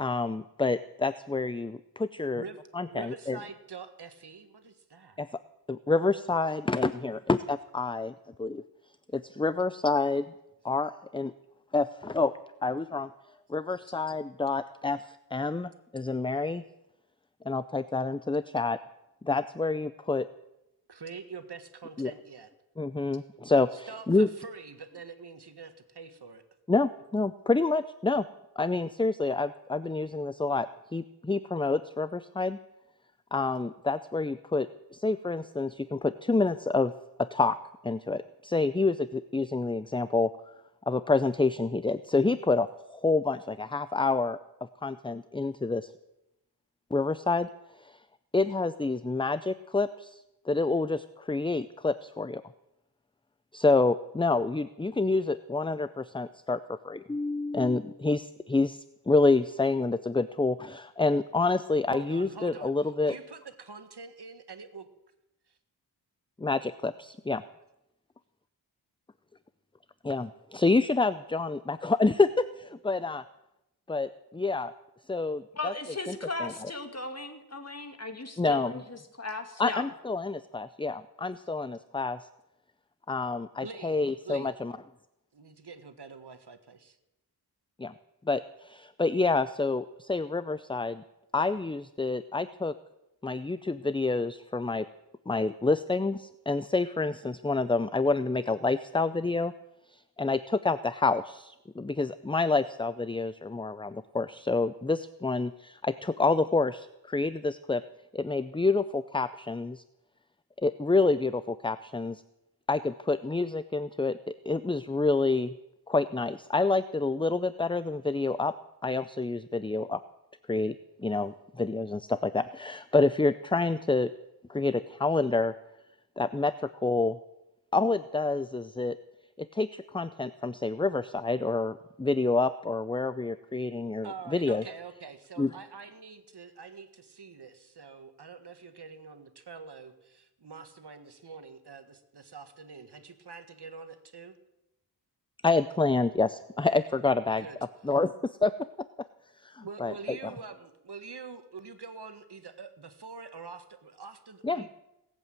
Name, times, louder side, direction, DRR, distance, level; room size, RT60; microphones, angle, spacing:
voice 1, 0.0-2.4 2.7-3.4 5.2-5.3 5.7-8.6 9.1-10.3 10.6-11.3 11.7-12.3 12.6-13.1 13.5-16.6 17.5-18.8 19.2-20.3 22.0-22.1 22.8-24.3 26.7-28.3 28.6-32.6 33.3-36.9 37.2-37.6 37.8-40.5 40.9-44.4 44.8-45.9 46.9-47.5 47.8-48.0 48.3-52.4 53.5-63.2 66.4-67.4 70.0-73.2 73.9-74.7 75.1-75.7 76.1-76.5 78.4-78.7 79.6-82.2 83.1-84.7 87.8-87.9 88.3-91.0 91.3-92.7 93.2-94.9 95.3-99.5 99.9-107.8 108.1-109.8 110.6-112.2 112.7-115.5 115.9-118.5 118.8-120.0 120.5-124.1 124.5-125.5 126.2-127.2 127.7-129.0 129.4-134.6 135.4-135.5 145.4-147.5 147.8-148.5 149.4-150.2 154.4-154.6, left 3 dB, 10° left, 14 dB, 0.5 m, -28 dB
voice 2, 2.9-5.2 20.9-22.5 23.7-26.4 61.9-64.9 83.6-84.5 85.3-87.0 134.0-144.3 147.4-147.6 149.6-154.7, right 5 dB, 70° right, 10 dB, 1.6 m, -45 dB
voice 3, 75.6-79.8, left 3 dB, 35° left, 6 dB, 2.3 m, -37 dB
18.5 x 8.3 x 9.0 m, 0.90 s
wide cardioid pair, 65°, 42 cm